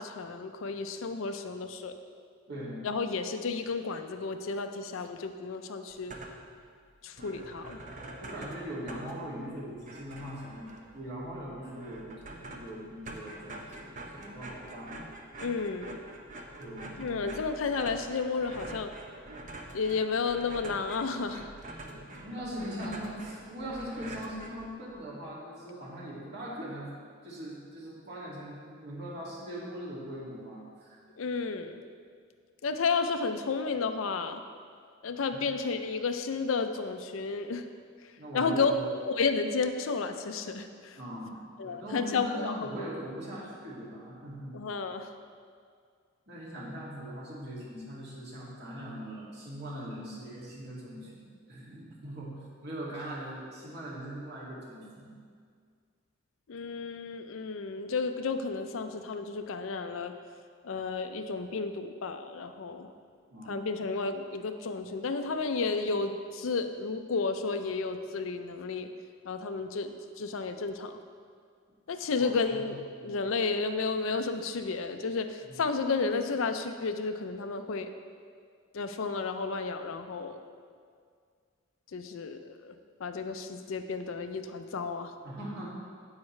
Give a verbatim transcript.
层可以生活使用的水。对。然后也是就一根管子给我接到地下，我就不用上去处理它了。感觉有阳光和雨水直接的话，有阳光有雨水有那个阳光好大。嗯。嗯，这么看下来，世界末日好像也也没有那么难啊。要是你想想，如果要是这个消息它笨的话，就是好像也不大可能，就是就是发展成能够到世界末日的规模吧。嗯。那它要是很聪明的话，那它变成一个新的种群，然后给我我也能接受了，其实。啊。它教不了。我也活不下去，对吧？嗯。那你想这样子的话，是不是觉得挺像就是像感染了新冠的人是一个新的种群，然后没有感染了新冠的人是另外一个种群？嗯嗯，这个就可能丧尸他们就是感染了呃一种病毒吧，然后他们变成另外一个种群，但是他们也有自，如果说也有自理能力，然后他们智智商也正常，那其实跟人类没有没有什么区别，就是丧尸跟人类最大区别就是可能他们会呃疯了，然后乱咬，然后就是把这个世界变得一团糟啊。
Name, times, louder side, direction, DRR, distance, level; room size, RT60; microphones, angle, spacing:
voice 1, 0.0-1.9 2.8-6.1 7.0-7.8 15.4-16.0 17.0-18.9 19.7-21.5 31.2-31.8 32.6-34.4 35.0-37.6 38.3-38.7 39.0-41.0 41.6-42.5 44.5-45.1 56.5-60.1 60.6-62.9 63.5-68.9 69.3-71.0 71.9-77.9 78.7-80.4 81.9-82.7 83.0-85.1, left 4 dB, 75° left, 8 dB, 0.5 m, -32 dB
voice 2, 2.5-2.9 8.2-15.1 16.6-17.3 21.9-26.9 27.2-31.0 35.3-35.4 38.2-38.9 41.0-44.5 46.3-55.2 63.3-63.7 72.2-72.7 73.0-73.2 75.4-75.6 85.2-85.7, equal, 55° right, -6 dB, 2.3 m, -41 dB
sound 1, 5.9-6.6 6.9-7.0 7.2-25.0, right 1 dB, 40° right, 0.8 m, -46 dB
9.5 x 8.2 x 3.2 m, 2.1 s
head